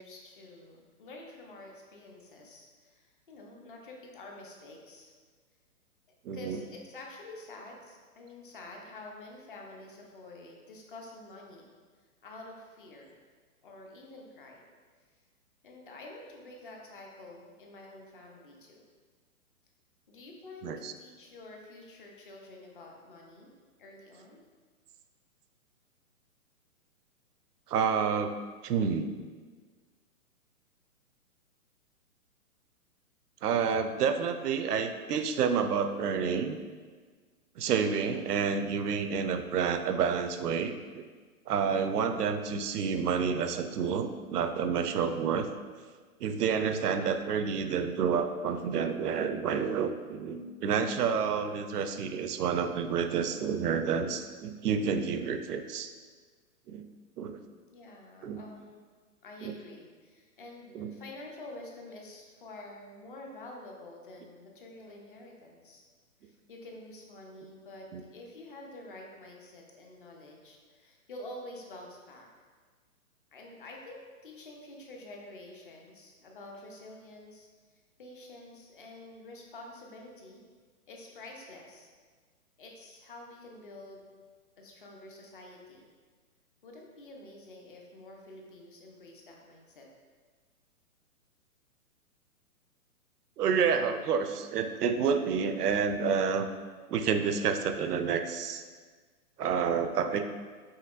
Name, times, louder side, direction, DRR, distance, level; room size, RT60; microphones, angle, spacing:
voice 1, 0.0-5.1 6.3-11.7 12.2-13.2 13.6-14.6 15.6-18.8 20.1-23.5 23.8-24.4 57.7-58.8 59.2-65.8 66.2-72.3 73.3-80.4 80.9-81.9 82.6-84.1 84.6-85.9 86.6-89.9, left 2 dB, 35° left, 0 dB, 0.6 m, -48 dB
voice 2, 6.2-6.6 20.6-20.9 27.7-28.3 28.6-29.1 33.4-36.6 37.6-41.0 41.5-45.5 46.2-55.9 56.7-56.8 57.2-57.4 58.2-58.4 59.4-59.5 60.7-60.9 67.9-68.0 93.4-96.5 96.9-98.6 99.4-100.3, right 6 dB, 85° right, 8 dB, 0.5 m, -29 dB
5.6 x 3.0 x 2.4 m, 1.5 s
hypercardioid pair, 155°, 45 cm